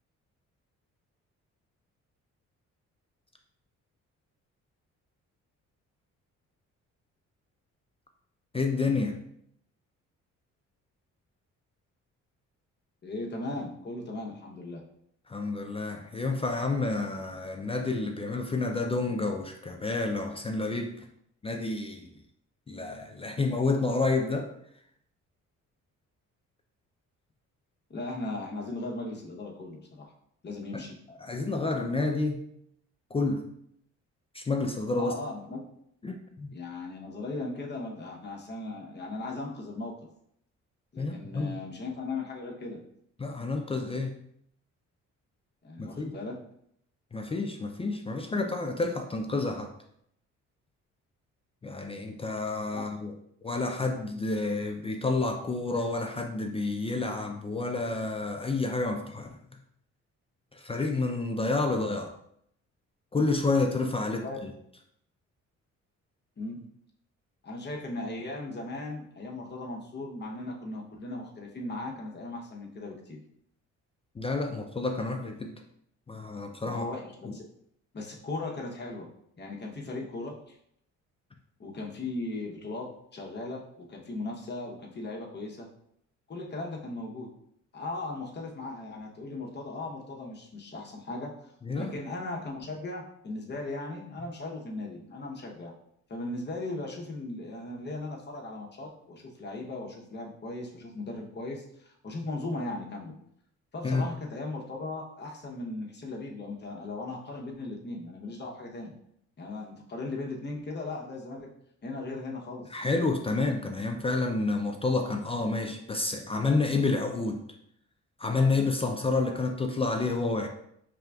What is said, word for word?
ايه الدنيا؟ ايه تمام، كله تمام الحمد لله. الحمد لله. ينفع يا عم النادي اللي بيعملوا فينا ده دونجا وشيكابالا وحسين لبيب؟ نادي لا لا هيموتنا قريب ده. لا، احنا احنا عايزين نغير مجلس الاداره كله، بصراحه لازم يمشي. عايزين نغير النادي كله، مش مجلس الإدارة بس. اه اه مج- يعني نظريا كده، ما- احنا عشان يعني انا عايز انقذ الموقف، إيه؟ لان هن- آه، مش هينفع نعمل حاجه غير كده. لا، هننقذ ايه؟ يعني واخد مفيش بالك. مفيش مفيش مفيش حاجة تع- تلحق تنقذها حتى. يعني انت لا ولا حد بيطلع كورة، ولا حد بيلعب، ولا أي حاجة مفتوحة لك. الفريق من ضياع لضياع، كل شوية ترفع عليه والله. الضغط. مم. انا شايف ان ايام زمان، ايام مرتضى منصور، مع اننا كنا كلنا مختلفين معاه، كانت ايام احسن من كده بكتير. لا لا، مرتضى كان وحش جدا. ما بصراحة هو وحش. وحش بس بس الكوره كانت حلوه، يعني كان في فريق كوره، وكان في بطولات شغاله، وكان في منافسه، وكان في لعيبه كويسه. كل الكلام ده كان موجود. اه انا مختلف معاه، يعني هتقول لي مرتضى، اه مرتضى مش مش احسن حاجه. لا. لكن انا كمشجع بالنسبه لي، يعني انا مش عضو في النادي، انا مشجع. فبالنسبه لي بشوف ال- انا ليا ان انا اتفرج على ماتشات، واشوف لعيبه، واشوف لعب كويس، واشوف مدرب كويس، واشوف منظومه يعني كامله. فبصراحه مم. كانت ايام مرتضى احسن من من حسين لبيب. لو انت لو انا هقارن بين الاثنين، انا ماليش دعوه بحاجه تاني. يعني أنا- انت تقارن لي بين الاثنين كده، لا هتلاقي الزمالك هنا غير هنا خالص. حلو تمام، كان أيام فعلا مرتضى كان اه ماشي، بس عملنا ايه بالعقود؟ عملنا ايه بالسمسرة اللي كانت تطلع عليه هو واقع؟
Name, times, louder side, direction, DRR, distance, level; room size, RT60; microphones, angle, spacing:
voice 1, 8.5-9.2 15.3-20.9 21.4-22.1 22.7-24.5 31.2-32.4 33.1-33.5 34.3-35.1 36.0-36.5 41.0-41.5 43.2-44.1 45.8-46.1 47.1-49.7 51.6-53.1 53.4-59.4 60.5-62.1 63.1-64.5 74.2-75.5 76.1-76.8 77.3-77.4 91.7-91.9 103.8-104.1 112.7-117.4 118.2-120.5, left 3 dB, 20° left, 3 dB, 0.4 m, -29 dB
voice 2, 13.0-14.8 27.9-30.1 30.4-30.9 35.0-35.6 36.5-39.9 40.9-42.8 45.6-46.4 52.7-52.9 64.1-64.4 66.4-66.6 67.4-73.2 76.7-77.4 77.9-79.1 79.4-80.6 81.6-85.7 86.3-87.3 87.7-95.7 96.1-103.1 103.7-108.9 109.4-111.5 111.8-112.7, left 2 dB, 35° left, -1 dB, 0.8 m, -37 dB
4.8 x 3.3 x 2.3 m, 0.72 s
cardioid pair, 90°, 30 cm